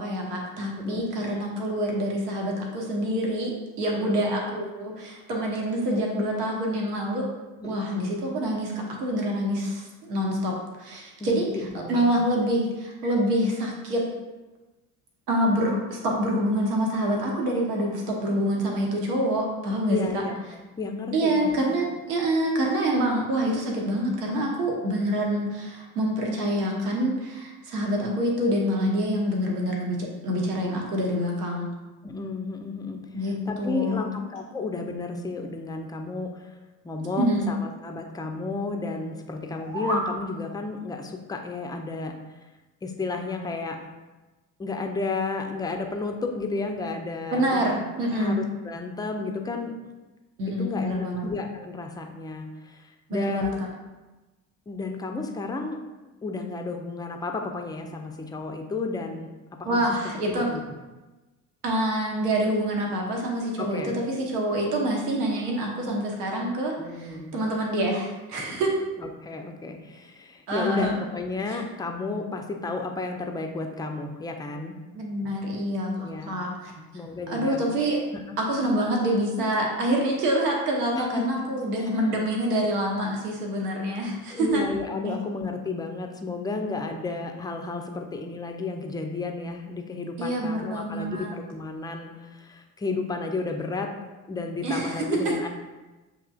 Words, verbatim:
Oh ya Kak, tapi karena keluar dari sahabat aku sendiri, yang udah aku temenin sejak dua tahun yang lalu, wah di situ aku nangis Kak, aku beneran nangis nonstop. Jadi, eee, Kenapa? malah lebih lebih sakit, eee, ber stop berhubungan sama sahabat aku daripada stop berhubungan sama itu cowok, paham gak Iya sih Kak? iya. Iya, ngerti Iya, ngerti. karena heeh, karena emang wah itu sakit banget karena aku beneran mempercayakan sahabat aku itu dan malah dia yang bener-bener ngebica ngebicarain aku dari belakang. Mhm mhm mhm. Gitu. Tapi langkah kamu udah bener sih dengan kamu ngomong sama Mhm. sahabat kamu dan seperti kamu bilang, kamu juga kan nggak suka ya ada istilahnya kayak nggak ada nggak ada penutup gitu ya, nggak ada Benar, harus mhm. berantem gitu kan, itu Mhm, nggak bener enak banget. juga kan rasanya. Bener Dan banget Kak. dan kamu sekarang udah nggak ada hubungan apa-apa pokoknya ya sama si cowok itu dan apakah Wah masih itu, ketemu gitu? eee, nggak ada hubungan apa-apa sama si cowok itu, Oke. tapi si cowok itu masih nanyain aku sampai sekarang ke Mmm. teman-teman dia. Oke oke. Ya udah Heeh. pokoknya kamu pasti tahu apa yang terbaik buat kamu, ya kan? Benar, iya Iya, Kakak. semoga juga Aduh tapi heeh. aku seneng banget deh bisa akhirnya curhat ke Kakak karena aku udah mendem ini dari lama sih sebenarnya. Iya iya, aduh aku mengerti banget, semoga nggak ada hal-hal seperti ini lagi yang kejadian ya di kehidupan Iya bener kamu, apalagi di banget. pertemanan. Kehidupan aja udah berat dan ditambah lagi dengan ad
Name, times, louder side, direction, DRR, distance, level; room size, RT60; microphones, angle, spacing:
voice 1, 0.0-3.5 3.8-7.3 7.6-11.5 11.7-14.0 15.3-20.2 21.1-31.7 33.1-34.0 37.2-37.5 47.3-48.4 50.4-51.2 53.1-53.5 59.7-60.5 61.6-68.7 70.5-70.9 71.5-71.6 74.9-76.8 77.3-78.0 78.4-84.6 85.0-85.2 90.2-91.3 94.6-95.3, right 1 dB, 75° right, -1 dB, 0.9 m, -26 dB
voice 2, 11.2-12.1 19.9-20.4 20.8-21.5 32.0-36.5 36.8-42.1 42.8-43.8 44.6-47.8 48.1-49.7 50.5-53.6 54.7-55.8 56.2-59.3 59.7-60.6 63.6-64.0 66.8-67.4 69.0-74.8 76.0-76.4 76.9-77.6 78.3-78.8 80.9-81.5 81.8-81.9 84.3-93.9 94.3-95.5, left 3 dB, 10° left, 3 dB, 0.4 m, -32 dB
sound 1, 39.4-40.1, equal, 35° right, 1.1 m, -29 dB
7.3 x 2.9 x 2.4 m, 1.1 s
figure-of-eight pair, 55°, 47 cm